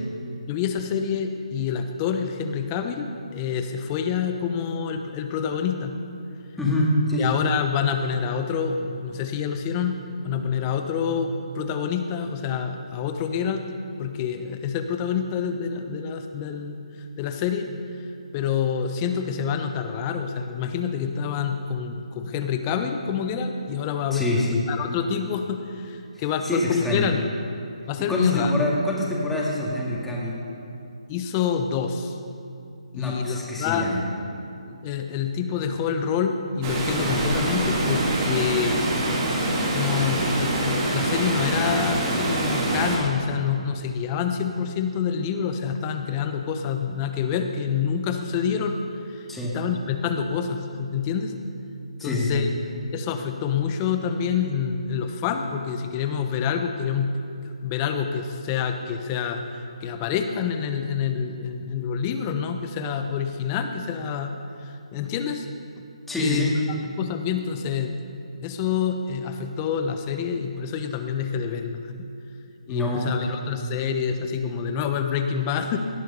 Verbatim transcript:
Yo vi esa serie y el actor, el Henry Cavill, eh, se fue ya como el, el protagonista. Uh-huh. Sí, y sí, ahora sí. van a poner a otro, no sé si ya lo hicieron, van a poner a otro protagonista, o sea, a otro Geralt, porque es el protagonista de, de, la, de, la, de, de la serie, pero siento que se va a notar raro. O sea, imagínate que estaban con, con Henry Cavill como Geralt y ahora va a haber sí, sí. otro tipo que va a actuar sí, como Geralt. Va a ser ¿Cuántas, temporadas, ¿Cuántas temporadas hizo Henry Cavill? Hizo dos. No, pues es que sí. El, el tipo dejó el rol y lo dejó completamente porque no, la serie no era canon, o sea, no, no se guiaban cien por ciento del libro, o sea, estaban creando cosas nada que ver, que nunca sucedieron, sí. estaban inventando cosas, ¿entiendes? Entonces, sí, sí. eso afectó mucho también en, en los fans, porque si queremos ver algo, queremos ver algo que sea, que sea, que aparezcan en, el, en, el, en, en los libros, ¿no? Que sea original, que sea, ¿entiendes? Sí, sí. Eh, cosas bien, entonces eso eh, afectó la serie y por eso yo también dejé de verla. Y no. empecé a ver otras series, así como de nuevo ver Breaking Bad.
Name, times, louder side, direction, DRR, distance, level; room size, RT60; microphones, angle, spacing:
voice 1, 0.5-3.1 3.3-6.0 7.2-10.0 10.2-13.6 14.0-16.8 17.2-17.7 17.9-27.2 27.9-28.7 31.1-32.2 32.9-33.9 34.7-38.8 39.7-48.8 49.1-51.3 52.0-52.5 52.9-57.2 57.4-59.4 59.8-64.3 64.6-65.4 66.2-66.5 67.0-67.9 68.4-71.8 72.7-75.8, left 7 dB, 25° left, 6 dB, 0.9 m, -27 dB
voice 2, 6.6-7.4 24.1-24.7 26.4-27.1 28.1-30.4 33.0-34.1 49.3-49.6 52.0-52.4 66.1-66.6 72.7-73.6, left 1 dB, 5° left, -5 dB, 2.1 m, -25 dB
Water, 36.6-43.0, right 1 dB, 30° right, 2.7 m, -25 dB
18.0 x 7.6 x 5.4 m, 2.6 s
figure-of-eight pair, 150°, 3 cm